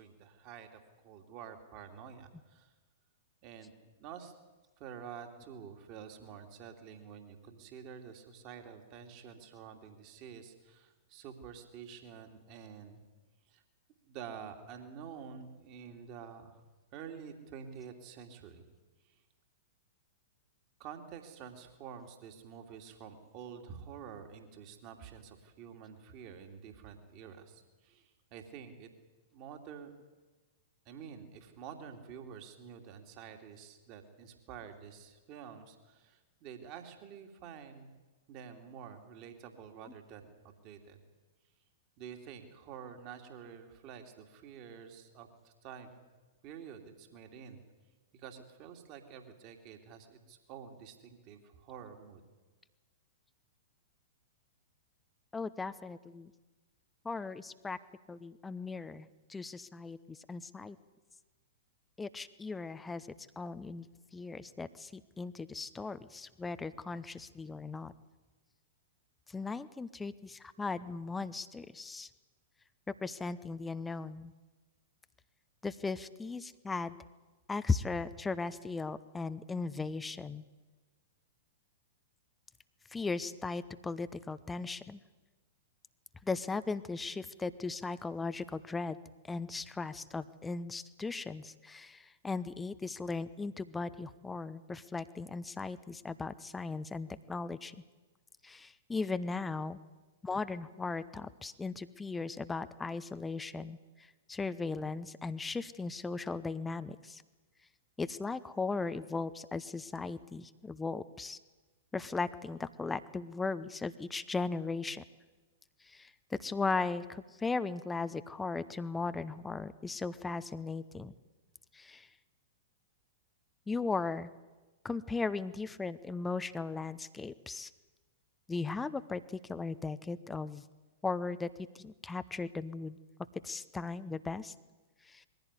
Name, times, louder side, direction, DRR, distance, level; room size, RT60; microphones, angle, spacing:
voice 1, 0.0-2.7 3.4-3.7 4.0-4.3 4.8-13.0 13.5-13.6 14.0-16.6 16.9-18.6 19.1-19.2 20.8-28.9 29.3-29.9 30.8-37.9 38.3-40.2 40.6-41.0 42.0-46.0 46.4-47.6 48.1-52.2, right 7 dB, 40° right, 5 dB, 2.7 m, -49 dB
voice 2, 55.3-56.3 57.0-57.8 58.1-60.8 62.0-63.1 63.4-63.9 64.1-67.9 69.3-72.1 72.9-74.3 75.6-77.0 77.5-80.4 82.9-85.0 86.2-89.0 89.3-97.8 98.4-99.8 100.2-107.2 108.0-111.4 111.9-115.0 115.8-121.1 121.7-122.1 123.7-124.3 124.8-127.7 128.5-130.6 131.0-131.5 131.7-133.0 133.4-134.5 135.1-135.3, left 4 dB, 10° left, 14 dB, 0.8 m, -37 dB
21.0 x 16.0 x 9.8 m, 1.2 s
figure-of-eight pair, 105°, 0 cm